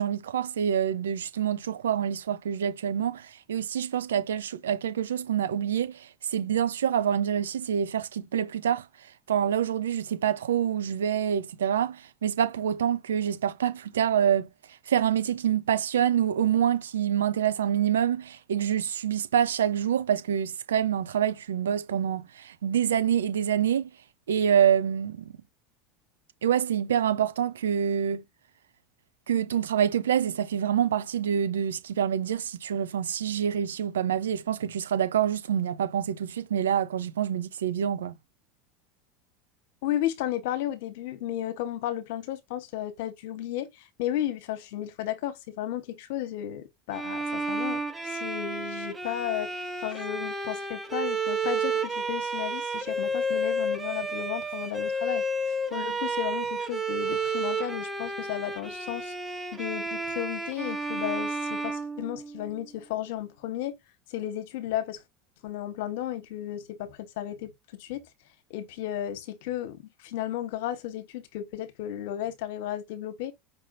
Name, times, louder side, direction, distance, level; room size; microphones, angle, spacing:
voice 1, 0.0-6.0 6.3-8.8 9.3-14.5 14.9-23.9 24.3-25.2 26.4-28.2 29.3-38.1, right 9 dB, 90° right, 0.7 m, -26 dB
voice 2, 39.8-59.1 59.5-63.8 64.1-65.0 65.4-68.0 68.5-73.3, left 12 dB, 70° left, 1.2 m, -34 dB
Bowed string instrument, 46.9-62.7, right 2 dB, 15° right, 1.1 m, -31 dB
5.5 x 3.2 x 2.6 m
hypercardioid pair, 95°, 0 cm